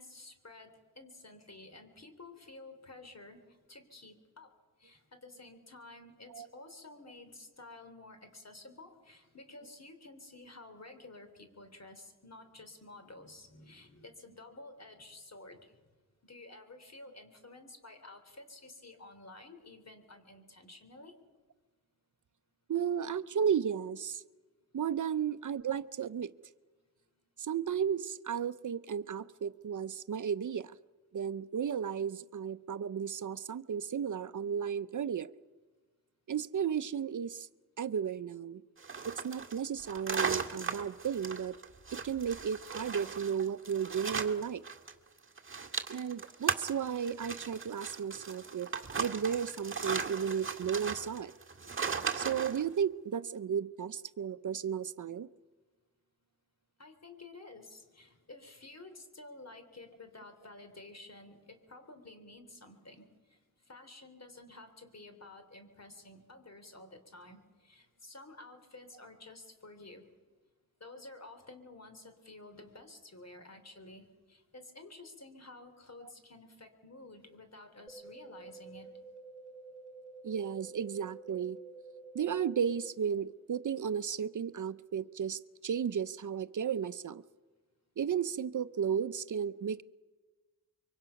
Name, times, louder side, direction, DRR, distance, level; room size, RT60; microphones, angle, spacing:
voice 1, 0.0-15.8 16.2-21.1 56.8-70.1 70.8-78.9, left 2 dB, 45° left, 7 dB, 3.4 m, -52 dB
voice 2, 22.7-24.2 24.7-26.3 27.4-30.8 31.1-35.3 36.3-37.5 37.8-38.6 39.0-41.6 41.9-44.6 45.9-48.7 49.0-51.3 52.1-55.3 80.2-81.6 82.1-87.2 88.0-89.8, right 7 dB, 55° right, 15 dB, 0.6 m, -34 dB
sound 1, 38.8-44.9 45.2-52.6, right 5 dB, 35° right, 1.8 m, -37 dB
sound 2, 77.9-82.9, right 3 dB, ahead, 3.1 m, -50 dB
25.0 x 24.0 x 5.8 m, 1.3 s
cardioid pair, 65°, 36 cm